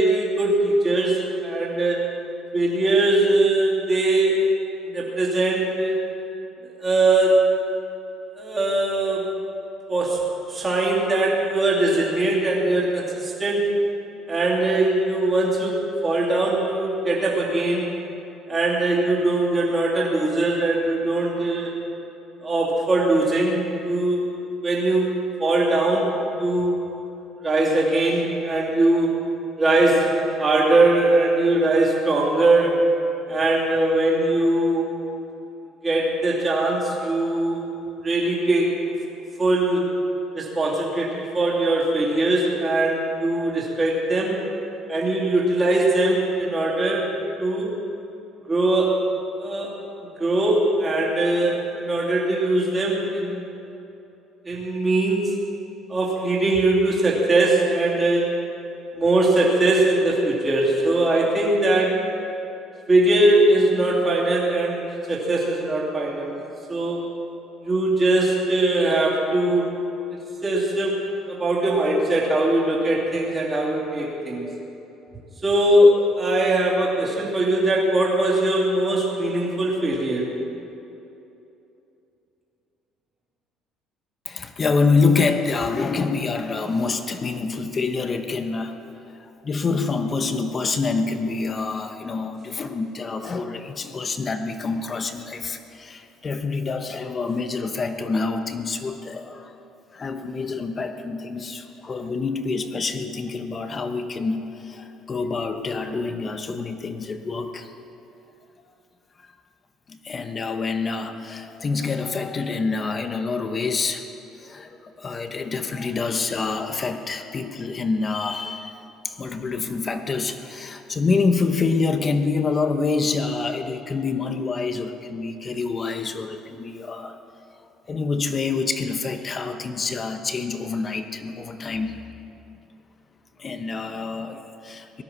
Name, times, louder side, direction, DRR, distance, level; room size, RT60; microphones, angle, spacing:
voice 1, 0.0-2.1 2.5-4.4 4.9-6.0 6.8-7.5 8.4-9.3 9.9-13.7 14.3-17.9 18.5-21.7 22.4-24.3 24.6-25.1 25.4-26.1 26.4-26.7 27.4-29.3 29.6-32.8 33.3-34.9 35.8-37.6 38.0-38.8 39.4-39.9 40.3-44.4 44.9-47.1 47.4-47.7 48.5-49.0 49.4-49.8 50.2-53.5 54.4-55.3 55.9-58.3 58.9-62.0 62.9-66.4 66.7-67.0 67.6-69.7 70.4-74.5 75.4-80.3, right 2 dB, 15° right, -5 dB, 2.7 m, -21 dB
voice 2, 84.3-88.7 89.4-99.5 99.9-107.7 109.9-114.0 114.4-118.7 119.0-127.2 127.9-132.0 133.4-135.0, left 4 dB, 20° left, 7 dB, 0.9 m, -26 dB
18.5 x 12.5 x 6.1 m, 2.9 s
cardioid pair, 175°, 0 cm